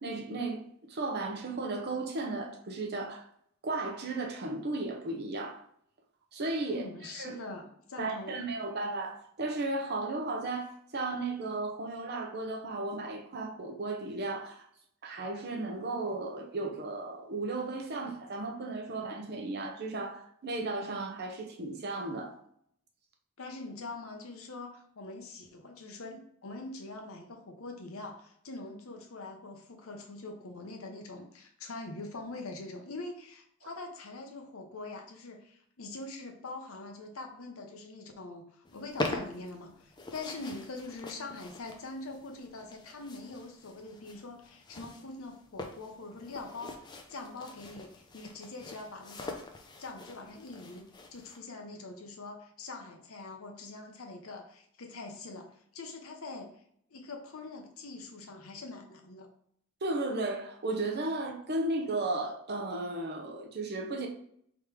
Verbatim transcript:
那那做完之后的勾芡的不是叫挂汁的程度也不一样，所以嗯，是的，赞同。完全没有办法。但是好就好在，像那个红油辣锅的话，我买一块火锅底料，还是能够有个五六分像吧。咱们不能说完全一样，至少味道上还是挺像的。但是你知道吗？就是说，我们喜欢，就是说，我们只要买一个火锅底料，就能做出来或者复刻出就国内的那种川渝风味的这种，因为它的材料就是火锅呀，就是已经是包含了就是大部分的就是那种味道在里面了嘛。但是你一个就是上海菜、江浙沪这一道菜，它没有所谓的，比如说什么附近的火锅或者说料包、酱包给你，你直接只要把那个酱汁往上一淋，就出现了那种就是说上海菜啊或者浙江菜的一个一个菜系了。就是它在一个烹饪的技术上还是蛮难的。对对对，我觉得跟那个呃，就是不仅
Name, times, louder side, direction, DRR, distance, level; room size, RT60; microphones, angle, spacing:
voice 1, 0.0-3.3 3.6-5.6 6.3-7.4 8.0-14.7 15.0-22.4 59.8-64.1, right 2 dB, 50° right, 2 dB, 0.7 m, -35 dB
voice 2, 6.7-8.4 23.4-49.4 49.8-56.5 56.9-59.3, left 3 dB, 70° left, 4 dB, 0.8 m, -43 dB
sound 1, 38.6-51.4, left 2 dB, 20° left, 0.4 m, -43 dB
3.6 x 3.1 x 4.8 m, 0.67 s
head